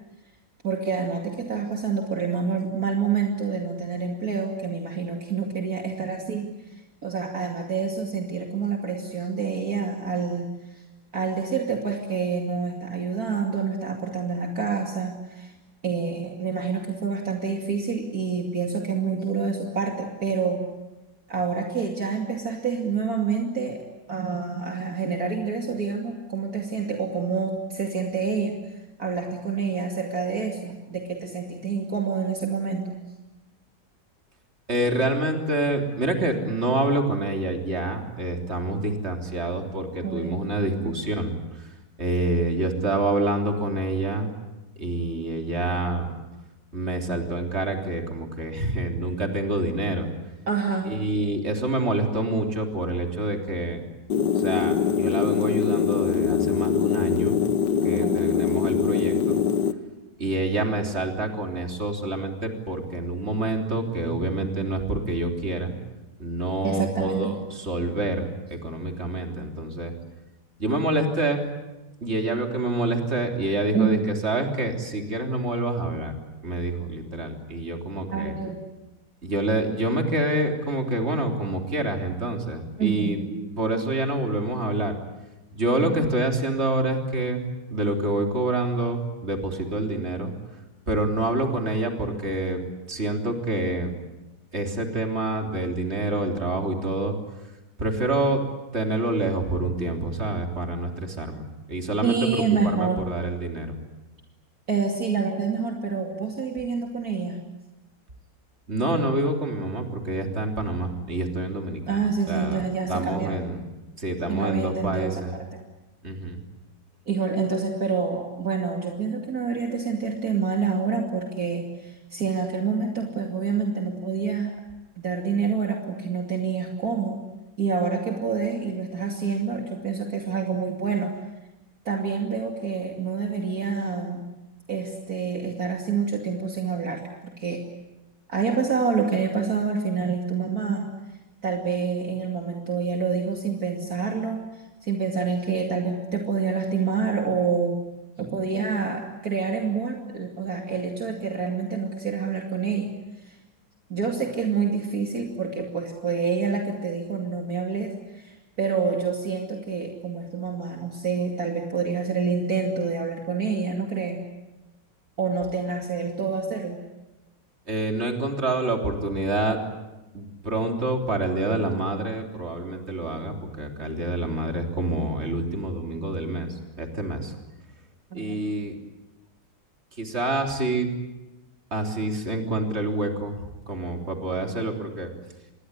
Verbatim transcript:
porque además de que estabas pasando por el mal, mal momento de no tener empleo, que me imagino que no quería estar así, o sea, además de eso, sentir como la presión de ella al, al decirte pues que no está ayudando, no está aportando en la casa, eh, me imagino que fue bastante difícil y pienso que es muy duro de su parte, pero ahora que ya empezaste nuevamente a, a generar ingresos, digamos, ¿cómo te sientes o cómo se siente ella? ¿Hablaste con ella acerca de eso, de que te sentiste incómodo en ese momento? Eh, realmente, mira que no hablo con ella ya, eh, estamos distanciados porque tuvimos Ok. una discusión. Eh, yo estaba hablando con ella y ella me saltó en cara que como que nunca tengo dinero. Ajá. Y eso me molestó mucho por el hecho de que, o sea, yo la vengo ayudando desde hace más de un año que tenemos el proyecto y ella me salta con eso solamente porque en un momento que obviamente no es porque yo quiera, no Exactamente. puedo solver económicamente. Entonces, yo me molesté y ella vio que me molesté y ella dijo, que Ujú. sabes que si quieres no me vuelvas a hablar, me dijo literal. Y yo como Ay, que, qué- yo le, yo me quedé como que, bueno, como quieras entonces. Ujú. Y por eso ya no volvemos a hablar. Yo lo que estoy haciendo ahora es que de lo que voy cobrando, deposito el dinero, pero no hablo con ella porque siento que ese tema del dinero, el trabajo y todo, prefiero tenerlo lejos por un tiempo, ¿sabes? Para no estresarme y solamente Sí, es preocuparme por dar mejor. el dinero. Eh, sí, la verdad es mejor, pero vos seguís viviendo con ella. No, no vivo con mi mamá porque ella está en Panamá y yo estoy en Ah, Dominicana. O sí, sí, ya, sea, ya se estamos cambiaron. en, sí, Sí, no estamos en había dos entendido esa países. parte. Ujú. Híjole, entonces, pero bueno, yo pienso que no deberías de sentirte mal ahora porque si en aquel momento pues obviamente no podías dar dinero era porque no tenías cómo y ahora que podés y lo estás haciendo, yo pienso que eso es algo muy bueno. También veo que no debería este, estar así mucho tiempo sin hablar porque haya pasado lo que haya pasado al final tu mamá, tal vez en el momento ella lo dijo sin pensarlo, sin pensar en que tal vez te podía lastimar o, o podía crear en vos, o sea, el hecho de que realmente no quisieras hablar con ella. Yo sé que es muy difícil porque pues fue ella la que te dijo no me hables, pero yo siento que como es tu mamá, no sé, tal vez podrías hacer el intento de hablar con ella, ¿no crees? O no te nace del todo hacerlo. Eh, no he encontrado la oportunidad pronto para el Día de la Madre, probablemente lo haga porque acá el Día de la Madre es como el último domingo del mes, este mes. Ajá. Y quizás así, así se encuentre el hueco como para poder hacerlo porque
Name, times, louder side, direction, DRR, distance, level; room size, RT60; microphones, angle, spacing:
voice 1, 0.6-6.5 7.0-10.5 11.1-15.5 15.8-20.6 21.3-23.8 24.1-28.6 29.0-33.0 40.0-40.4 40.8-40.9 50.5-50.9 58.0-58.3 64.0-64.2 64.6-64.7 66.6-67.3 73.7-74.0 78.1-78.6 82.8-83.6 85.8-86.1 102.0-103.1 104.7-107.4 111.9-113.4 114.3-115.6 117.1-124.5 125.0-127.2 127.6-131.1 131.8-134.2 134.7-137.1 137.4-137.6 138.3-140.9 141.4-144.4 144.8-147.8 148.2-152.9 153.2-153.4 153.9-164.2 165.2-166.8 178.1-178.4, right 5 dB, 55° right, 1 dB, 3.0 m, -27 dB
voice 2, 34.7-41.7 42.0-44.3 44.8-46.1 46.7-50.1 50.8-53.8 54.4-57.4 57.8-59.4 60.2-65.7 66.2-69.9 70.6-71.5 72.0-78.3 79.2-83.2 83.6-85.0 85.5-90.3 90.9-92.6 92.9-93.9 94.5-97.2 97.8-98.4 98.7-102.4 102.7-103.7 108.7-112.6 112.9-113.6 114.0-115.4 116.0-116.4 167.7-169.6 170.1-177.3 178.1-178.7 180.0-180.9 181.7-183.4 183.7-185.1, right 2 dB, 35° right, 3 dB, 3.7 m, -27 dB
sound 1, 54.1-59.7, left 8 dB, 75° left, 1.8 m, -23 dB
27.0 x 22.5 x 9.7 m, 1.1 s
omnidirectional pair, 1.9 m